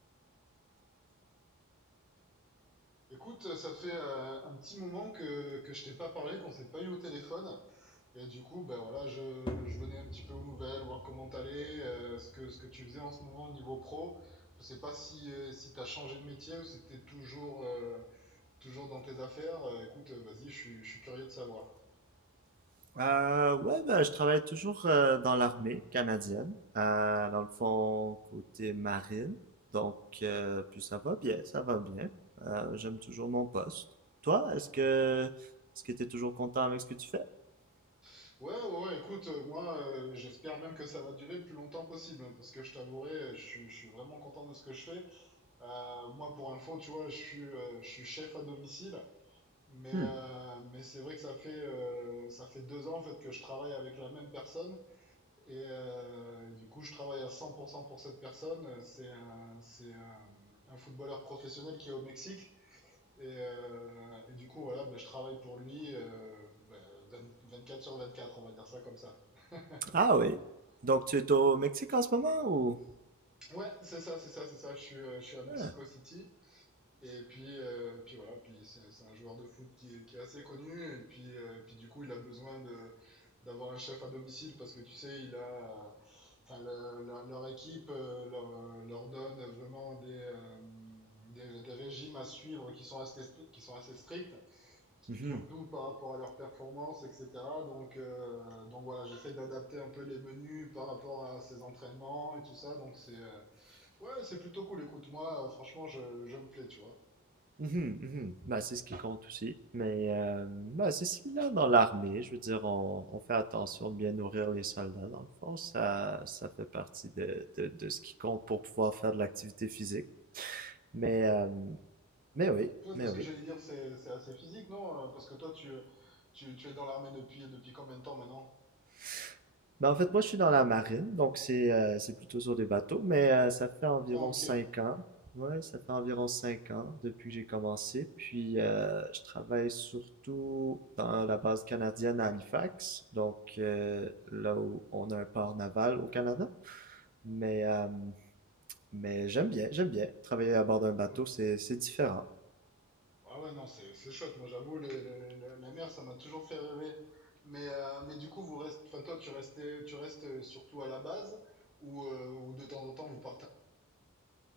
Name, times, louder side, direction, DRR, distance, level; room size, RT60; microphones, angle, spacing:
voice 1, 3.1-21.7 38.0-49.4 49.7-62.9 63.2-70.0 73.4-76.6 77.0-94.8 95.2-106.9 122.8-128.5 134.1-134.6 151.1-151.2 153.2-161.4 161.8-163.5, left 1 dB, 5° right, -4 dB, 2.8 m, -45 dB
sound 1, 9.5-25.9, equal, 25° left, 1.3 m, -52 dB
voice 2, 22.9-29.4 29.7-32.1 32.4-33.8 34.2-35.3 35.9-37.2 49.9-50.1 69.9-70.4 70.8-72.8 75.5-75.7 95.1-95.4 107.6-120.0 120.3-121.8 122.3-123.2 129.0-129.4 129.8-135.0 135.3-148.1 148.9-152.2, right 3 dB, 40° right, 11 dB, 0.8 m, -32 dB
22.0 x 8.3 x 4.0 m, 1.0 s
head